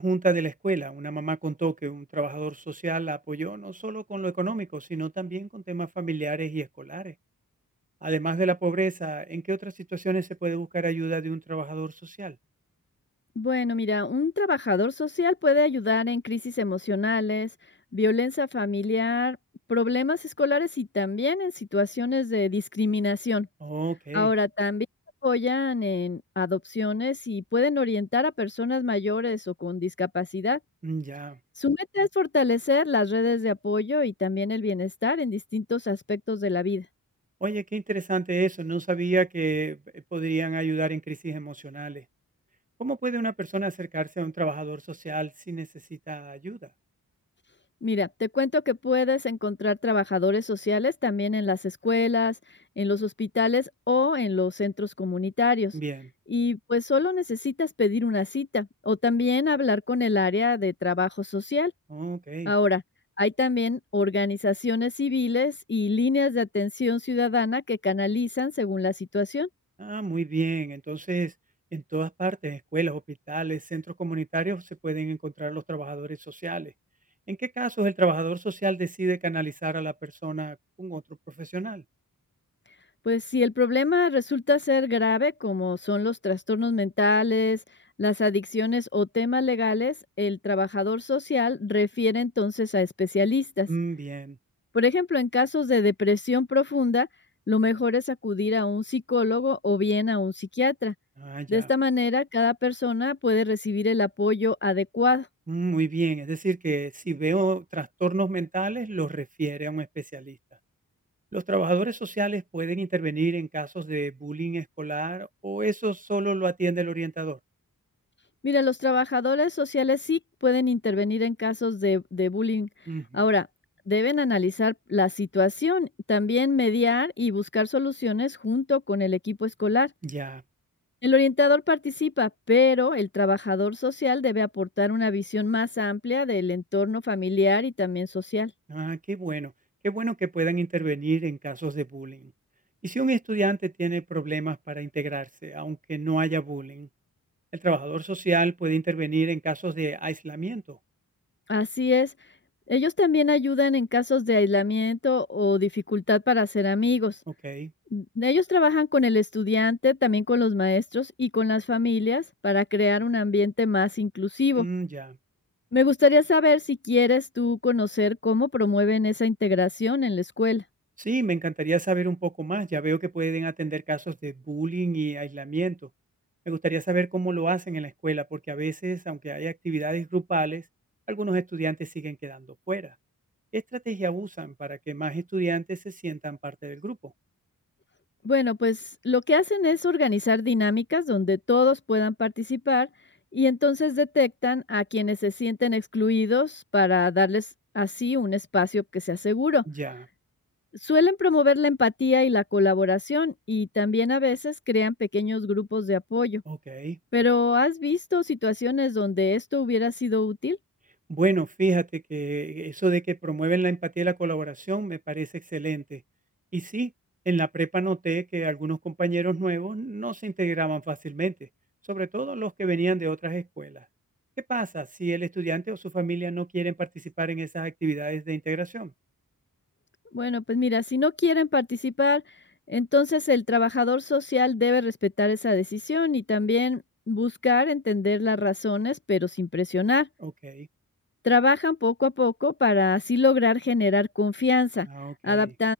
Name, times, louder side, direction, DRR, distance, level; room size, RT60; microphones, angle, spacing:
voice 1, 0.0-7.1 8.0-12.3 23.6-24.3 30.8-31.4 37.4-42.0 42.8-45.7 46.1-46.6 55.7-56.0 61.9-62.5 69.8-71.3 71.7-76.7 77.3-81.0 81.4-81.8 93.7-94.4 101.2-101.7 105.5-110.4 111.3-117.4 122.9-123.2 130.0-130.4 138.7-139.5 139.8-142.3 142.8-146.9 147.5-150.8 157.4-157.7 164.6-165.2 171.0-175.8 176.5-180.6 181.1-182.9 183.5-187.1 199.8-200.0 206.5-207.0 211.1-216.0 216.5-216.9 217.3-221.3 221.9-223.8 224.5-228.9 240.2-240.7 244.9-245.5, right 3 dB, 25° right, 0.7 m, -29 dB
voice 2, 13.4-17.5 17.9-19.4 19.7-23.5 24.1-24.9 25.2-30.6 31.6-36.8 47.8-52.3 52.8-55.8 56.3-61.7 62.5-62.8 63.2-69.5 83.1-87.6 88.0-93.7 94.7-97.1 97.5-100.9 101.5-105.3 118.4-122.7 123.1-123.5 123.9-129.9 131.0-138.5 151.5-152.1 152.7-157.2 157.9-164.7 165.7-170.6 188.2-188.8 189.0-192.9 193.3-197.5 197.7-199.6 200.8-206.4 207.1-210.6 230.1-232.2 232.7-240.1 241.2-244.9 245.2-245.7, left 4 dB, 30° left, 0.6 m, -24 dB
open air
wide cardioid pair, 75°, 35 cm